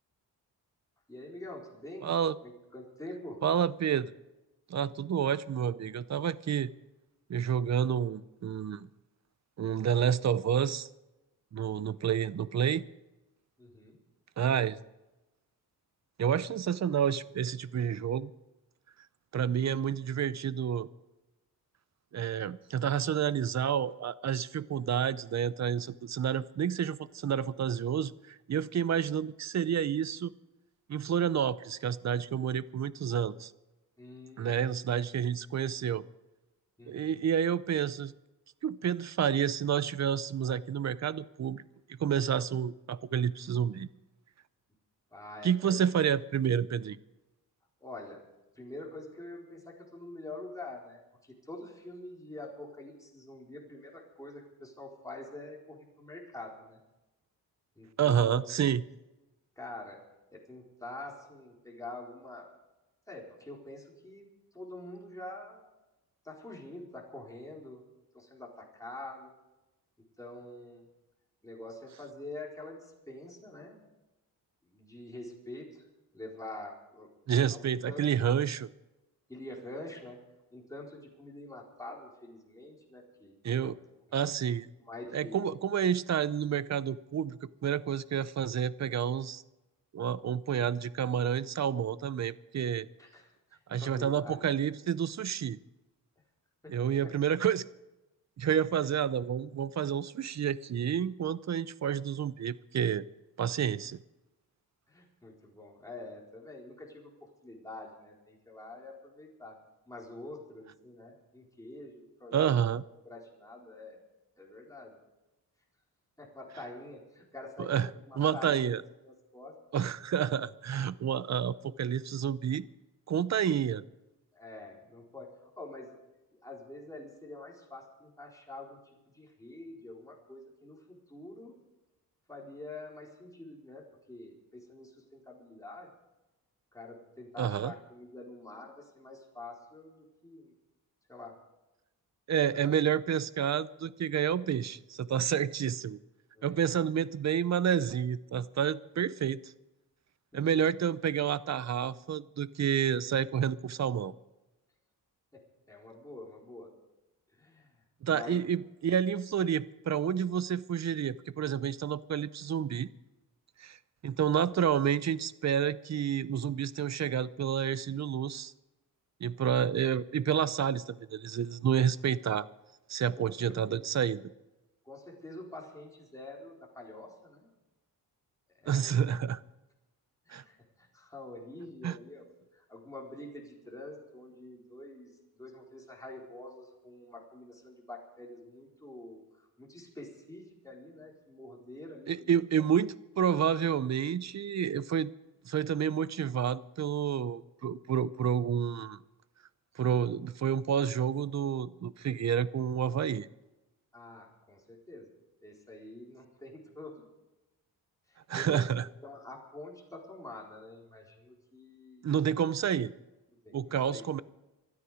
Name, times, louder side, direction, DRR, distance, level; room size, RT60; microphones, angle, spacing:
voice 1, 1.1-2.1 2.4-3.4 11.9-12.2 13.6-14.0 34.0-34.8 36.8-37.3 45.1-46.0 47.8-48.2 48.5-56.8 57.8-58.5 59.6-60.0 60.3-62.5 63.1-64.2 64.5-65.6 66.2-67.8 68.1-69.3 70.2-70.9 71.4-73.8 74.6-75.9 76.1-77.2 77.5-78.2 79.3-80.2 80.5-83.3 83.6-83.7 84.8-85.5 93.0-94.5 96.6-97.1 98.8-98.9 104.9-107.1 107.4-109.6 109.9-112.7 113.0-114.0 114.4-115.0 116.2-119.6 124.3-126.0 126.3-131.6 132.3-135.9 136.7-140.5 141.1-141.4 142.5-142.7 146.3-146.8 150.3-150.6 155.3-156.7 157.3-158.5 173.2-173.9 174.8-177.5 178.5-179.0 180.2-182.2 182.5-192.6 203.9-205.1 205.4-207.1 208.1-208.6 209.0-212.4 213.4-214.1, left 2 dB, 10° left, -2 dB, 4.3 m, -46 dB
voice 2, 2.0-2.3 3.4-4.1 4.7-6.7 7.3-8.9 9.6-10.9 11.5-12.8 14.4-14.8 16.2-18.3 19.3-20.9 22.1-30.3 30.9-33.5 34.4-36.1 36.9-38.1 38.6-41.6 41.9-43.9 45.4-47.0 58.0-58.8 77.3-78.7 83.4-83.8 84.1-84.7 85.1-89.4 89.9-92.9 93.7-95.6 96.7-97.7 98.4-103.0 103.4-104.0 112.3-112.8 117.6-117.9 118.2-118.8 119.7-122.6 123.1-123.8 137.4-137.7 142.3-146.0 146.4-149.5 150.3-154.1 158.0-162.9 163.6-163.8 164.0-168.5 169.2-172.5 172.9-174.2 178.7-179.4 180.3-180.4 181.8-182.0 192.1-195.1 195.4-199.0 199.8-203.3 208.3-208.8 212.0-212.9 213.5-214.2, right 8 dB, 45° right, 18 dB, 0.6 m, -29 dB
25.5 x 9.8 x 5.0 m, 1.0 s
wide cardioid pair, 115°, 38 cm